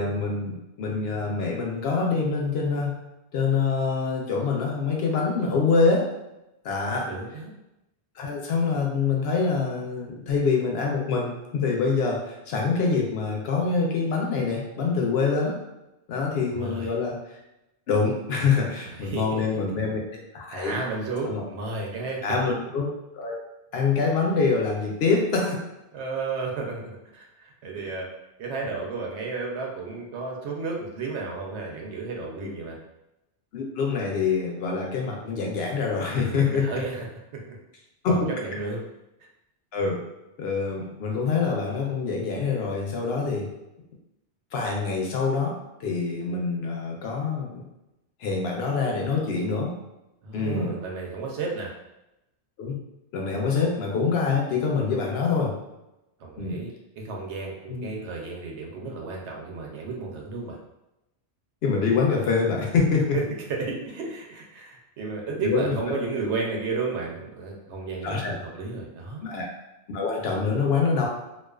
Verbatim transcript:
Ờ, mình mình, ờ, mẹ mình có đem lên trên, ơ, trên, ơ, chỗ mình á, mấy cái bánh ở quê á, tạ. Hiểu. À, xong là mình thấy là thay vì mình ăn một mình thì bây giờ sẵn cái dịp mà có cái cái bánh này nè, bánh từ quê lên á, đó, thì mình, gọi Mời. là đúng, mình mon men mình đem đi tại Hạ mình xuống, xong rồi mời các em hạ mình xuống rồi ăn cái bánh đi rồi làm việc tiếp. Ờ. Vậy thì, ờ, cái thái độ của bạn ấy lúc đó cũng có xuống nước một xíu nào hông hay là vẫn giữ thái độ nguyên vậy bạn? Lúc lúc này thì, gọi là, cái mặt cũng giãn giãn ra rồi. Đỡ nha, chấp nhận được. Ừ, ờ, mình cũng thấy là bạn đó cũng giãn giãn ra rồi, sau đó thì vài ngày sau đó thì mình, ờ, có hẹn bạn đó ra để nói chuyện nữa. Ừm. Ờ, lần này hổng có sếp nè. Đúng, lần này hổng có sếp mà cũng hổng có ai hết, chỉ có mình với bạn đó thôi. Đồng Ừm. ý, cái không gian, Ừm. cái thời gian, địa điểm cũng rất là quan trọng khi mà giải quyết mâu thuẫn, đúng hông bạn? Cái mình đi quán cà phê bạn. Ô kê. Nhưng mà ít Đi nhất quán là cà không phê. có những người quen này kia, đúng hông bạn? Ờ, không gian Rõ đó ràng. cũng hợp lý rồi, đó. Mà mà quan trọng nữa nó quán nó đông.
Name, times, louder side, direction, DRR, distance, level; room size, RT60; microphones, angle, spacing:
voice 1, 0.0-3.0 3.3-6.1 6.6-7.1 8.2-15.6 16.1-17.2 17.9-20.8 21.2-21.4 22.2-22.9 23.1-23.4 23.7-25.6 33.5-36.7 38.0-38.2 39.7-40.0 40.4-43.5 44.5-47.6 48.2-49.7 50.3-50.8 52.6-52.8 53.1-55.5 56.4-56.6 57.7-57.9 61.6-63.2 65.4-66.0 68.0-68.3 69.2-69.5 69.9-71.1, left 4 dB, 70° left, 0 dB, 0.8 m, -25 dB
voice 2, 6.9-7.5 16.5-16.9 18.9-19.4 20.5-22.5 25.9-28.1 28.4-32.8 36.1-37.0 37.3-37.6 38.1-38.8 50.2-51.7 56.2-56.7 57.0-60.6 63.1-63.2 63.5-69.2, right 4 dB, 80° right, -1 dB, 0.9 m, -33 dB
2.3 x 2.3 x 2.3 m, 0.92 s
omnidirectional pair, 1.1 m